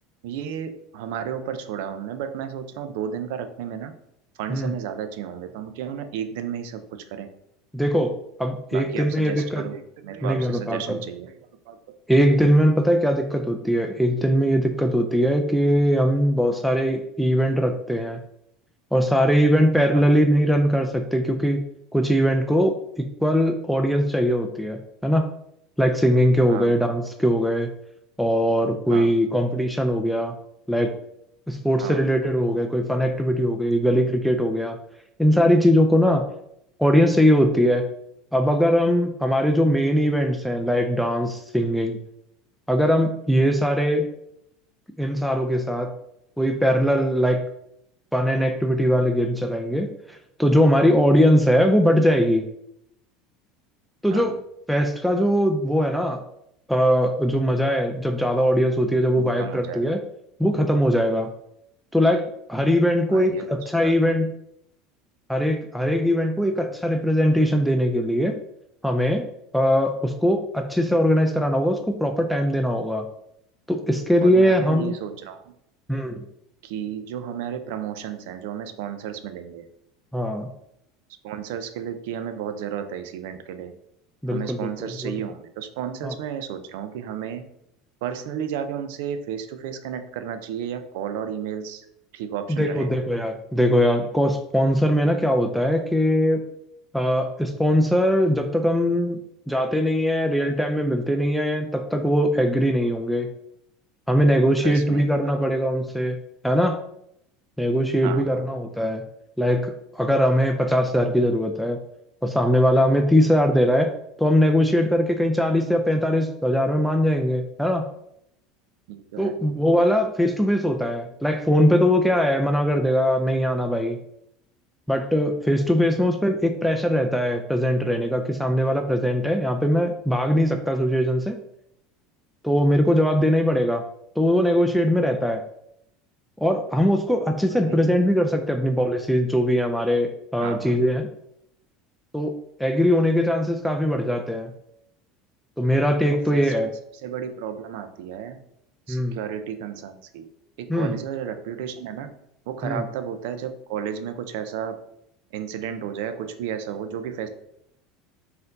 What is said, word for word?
ये हमारे ऊपर छोड़ा है उन्होंने, बट मैं सोच रहा हूँ दो दिन का रखने में ना फंड्स हमें हम्म। ज़्यादा चाहिए होंगे, तो हम क्यों ना एक दिन में ही सब कुछ करें। देखो, अब एक बाकी आप दिन में ये सजेस्ट करो, दिक्कत मेरे को नहीं, मैं आपसे बताता सजेशन हूँ। चाहिए। एक दिन में पता है क्या दिक्कत होती है? एक दिन में ये दिक्कत होती है कि हम बहुत सारे इवेंट रखते हैं, और सारे इवेंट पैरेलली नहीं रन कर सकते, क्योंकि कुछ इवेंट को इक्वल ऑडियंस चाहिए होती है है ना? लाइक सिंगिंग के हो गए, हाँ, डांस के हो गए, और कोई हाँ, कंपटीशन हो गया, लाइक स्पोर्ट्स से हाँ, रिलेटेड हो गए, कोई फन एक्टिविटी हो गई, गली क्रिकेट हो गया। इन सारी चीज़ों को ना ऑडियंस चाहिए होती है। अब अगर हम हमारे जो मेन इवेंट्स हैं लाइक डांस, सिंगिंग, अगर हम ये सारे इन सारों के साथ कोई parallel like fun and activity वाले गेम चलाएंगे, तो जो हमारी ऑडियंस है वो बढ़ जाएगी। तो जो हाँ, फेस्ट का जो वो है ना, अ, जो मजा है जब ज्यादा ऑडियंस होती है, जब वो वाइब हाँ, मजा करती है, है। वो खत्म हो जाएगा। तो लाइक हर इवेंट को हाँ, ये एक तो अच्छा सही है। इवेंट, हर एक हर एक इवेंट को एक अच्छा रिप्रेजेंटेशन देने के लिए हमें अ, उसको अच्छे से ऑर्गेनाइज कराना होगा, उसको प्रॉपर टाइम देना होगा। तो इसके और लिए मैं ना हम। ये सोच रहा हूँ हम्म। कि जो हमारे प्रमोशंस हैं, जो हमें स्पॉन्सर्स मिलेंगे, हाँ, स्पॉन्सर्स के लिए की हमें बहुत ज़रूरत है इस इवेंट के लिए। हमें बिल्कुल बिल्कुल। स्पॉन्सर्स चाहिए होंगे, तो हाँ, स्पॉन्सर्स में ये सोच रहा हूँ कि हमें पर्सनली जाके उनसे फेस टू फेस कनेक्ट करना चाहिए, या कॉल और ईमेल्स ठीक ऑप्शन देखो रहेगा। देखो यार, देखो यार को स्पॉन्सर में ना क्या होता है कि स्पॉन्सर जब तक हम जाते नहीं है, रियल टाइम में मिलते नहीं है, तब तक वो एग्री नहीं होंगे। हमें सच नेगोशिएट भी में। करना पड़ेगा उनसे, है ना? नेगोशिएट भी हाँ, करना होता है। लाइक अगर हमें पचास हजार की जरूरत है और सामने वाला हमें तीस हजार दे रहा है, तो हम नेगोशिएट करके कहीं चालीस या पैंतालीस हजार में मान जाएंगे, है ना? ये तो तो है। वो वाला फेस टू फेस होता है। लाइक फोन पे तो वो क्या है, मना कर देगा, नहीं आना भाई। बट फेस टू फेस में उस पर एक प्रेशर रहता है प्रेजेंट रहने का, कि सामने वाला प्रेजेंट है, यहाँ पे मैं भाग नहीं सकता सिचुएशन से, तो मेरे को जवाब देना ही पड़ेगा। तो वो नेगोशिएट में रहता है, और हम उसको अच्छे से रिप्रेजेंट भी कर सकते हैं, अपनी पॉलिसीज जो भी है, हमारे अ, हाँ, चीजें हैं। तो एग्री होने के चांसेस काफी बढ़ जाते हैं। तो मेरा और टेक तो ये फेस्ट है। में सबसे बड़ी प्रॉब्लम आती है हम्म। सिक्योरिटी कंसर्न्स की। एक हम्म। कॉलेज का जो रेप्यूटेशन है ना, वो हम्म। खराब तब होता है जब कॉलेज में कुछ ऐसा इंसिडेंट हो जाए, कुछ भी ऐसा हो जो कि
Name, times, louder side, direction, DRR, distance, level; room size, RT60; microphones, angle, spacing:
voice 1, 0.2-3.9 4.4-7.3 8.7-11.4 11.7-11.8 19.9-20.1 26.5-26.7 28.9-29.1 31.8-32.0 36.0-36.2 54.1-54.4 59.2-59.8 63.1-63.5 63.7-64.2 74.2-75.5 76.6-79.7 81.2-83.8 84.3-87.5 88.0-91.9 92.1-93.0 104.6-105.0 108.0-108.4 118.9-119.3 137.5-137.8 140.4-140.8 146.1-146.7 147.0-148.4 148.9-150.3 150.6-152.1 152.5-154.8 155.3-157.3, right 8 dB, 75° right, 10 dB, 0.4 m, -33 dB
voice 2, 7.7-8.1 8.4-9.7 10.2-11.0 12.1-18.2 18.9-21.6 21.9-22.8 23.2-25.3 25.8-27.7 28.2-30.3 30.7-30.9 31.5-34.8 35.2-36.3 36.8-37.8 38.3-42.0 42.7-44.1 45.0-45.9 46.4-47.5 48.1-52.4 54.0-54.4 54.7-56.2 56.7-60.0 60.4-61.3 61.9-64.3 65.3-68.3 68.8-69.2 69.5-73.1 73.7-74.9 75.9-76.2 80.1-80.5 84.2-85.1 86.0-86.1 92.5-96.4 96.9-99.2 99.5-103.3 104.1-106.2 106.4-106.8 107.6-109.0 109.4-111.8 112.2-113.9 114.2-117.8 119.2-124.0 124.9-131.4 132.4-133.8 134.2-135.4 136.4-141.1 142.1-144.5 145.6-146.7 148.9-149.2 150.7-151.0 152.6-152.8, equal, ahead, 4 dB, 0.3 m, -21 dB
4.1 x 2.6 x 3.8 m, 0.77 s
supercardioid pair, 145°, 0 cm